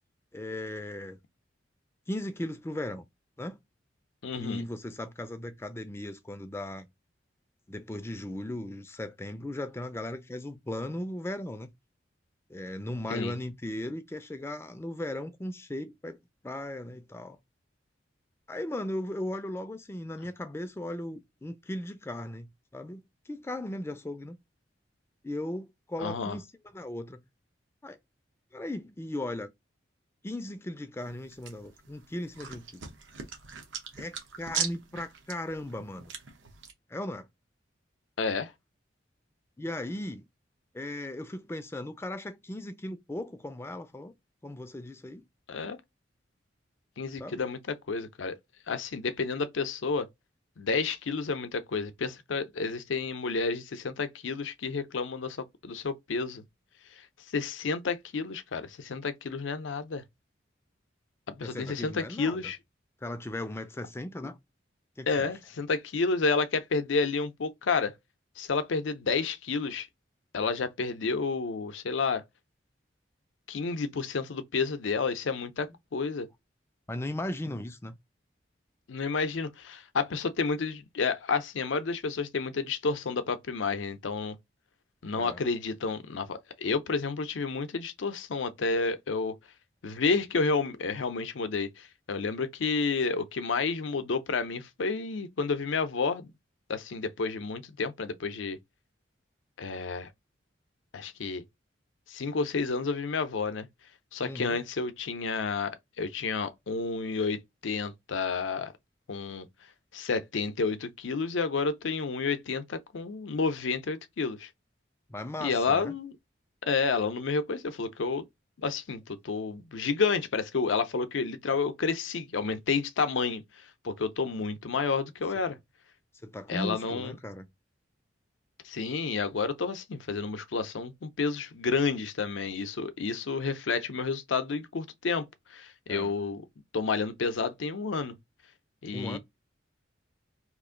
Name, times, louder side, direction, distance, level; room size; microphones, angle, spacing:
voice 1, 0.3-1.2 2.1-3.0 3.4-3.6 4.4-6.9 7.7-11.7 12.5-17.4 18.5-24.4 25.2-26.5 26.7-27.2 27.8-28.0 28.5-29.5 30.2-32.8 34.0-36.1 36.9-37.3 39.6-40.2 40.7-44.1 44.4-45.2 47.2-47.4 61.4-62.5 63.0-64.4 65.0-65.3 76.9-78.0 85.2-85.4 104.2-104.6 115.1-115.9 125.3-125.4 126.2-127.5 135.9-136.1 138.9-139.2, left 1 dB, 15° left, 0.3 m, -37 dB
voice 2, 4.2-4.6 13.1-13.3 26.0-26.4 38.2-38.5 45.5-45.8 47.0-48.4 48.7-50.1 50.6-56.4 57.3-60.0 61.3-62.6 65.1-67.9 68.4-69.9 70.3-72.2 73.5-76.3 78.9-84.4 85.0-89.4 89.8-96.3 96.7-98.6 99.6-100.1 100.9-101.4 102.1-103.7 104.1-108.7 109.1-109.5 109.9-114.5 115.4-116.1 116.6-118.2 118.6-125.6 126.5-127.2 128.6-135.3 135.5-136.4 136.7-138.2 138.8-139.2, left 4 dB, 90° left, 0.5 m, -30 dB
sound 1, 31.0-36.7, right 7 dB, 80° right, 0.8 m, -40 dB
3.0 x 2.5 x 3.6 m
head